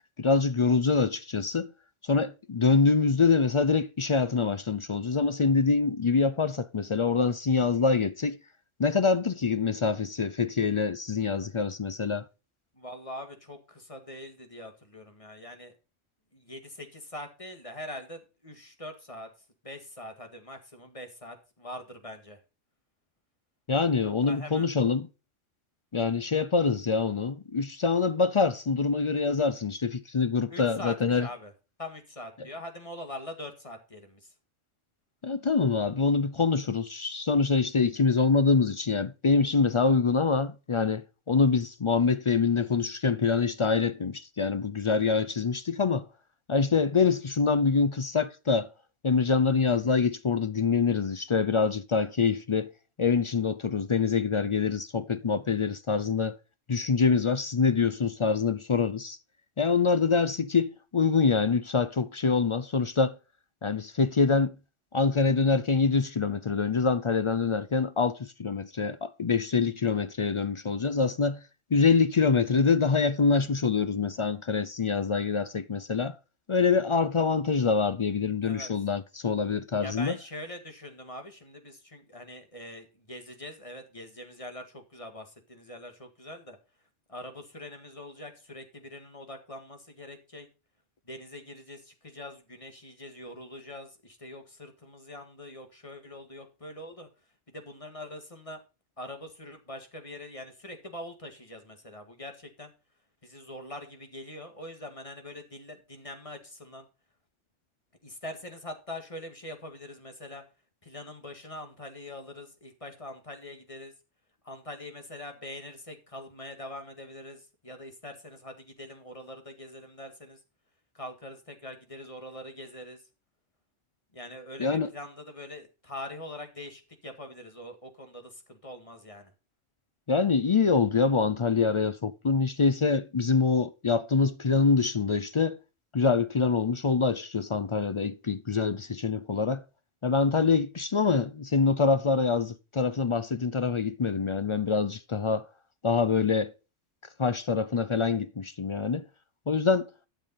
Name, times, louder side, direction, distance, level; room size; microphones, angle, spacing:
voice 1, 0.2-1.7 2.0-8.4 8.8-12.2 23.7-25.1 25.9-31.3 35.2-46.1 46.5-48.7 49.0-52.7 53.0-56.4 56.7-59.2 59.6-63.2 63.6-64.5 64.9-71.4 71.7-76.2 76.5-80.2 124.6-124.9 130.1-135.6 135.9-139.6 140.0-145.4 145.8-146.5 147.2-149.0 149.5-149.9, left 4 dB, 50° left, 0.3 m, -25 dB
voice 2, 12.8-15.7 16.3-19.3 19.6-22.4 24.3-24.7 30.5-31.5 31.8-34.3 78.4-78.7 79.8-86.6 87.1-90.5 91.1-97.1 97.5-98.6 99.0-102.7 103.2-106.9 108.0-110.4 110.8-113.9 114.4-120.4 120.9-123.0 124.1-129.3, left 1 dB, 25° left, 1.9 m, -43 dB
11.0 x 6.9 x 5.5 m
omnidirectional pair, 1.3 m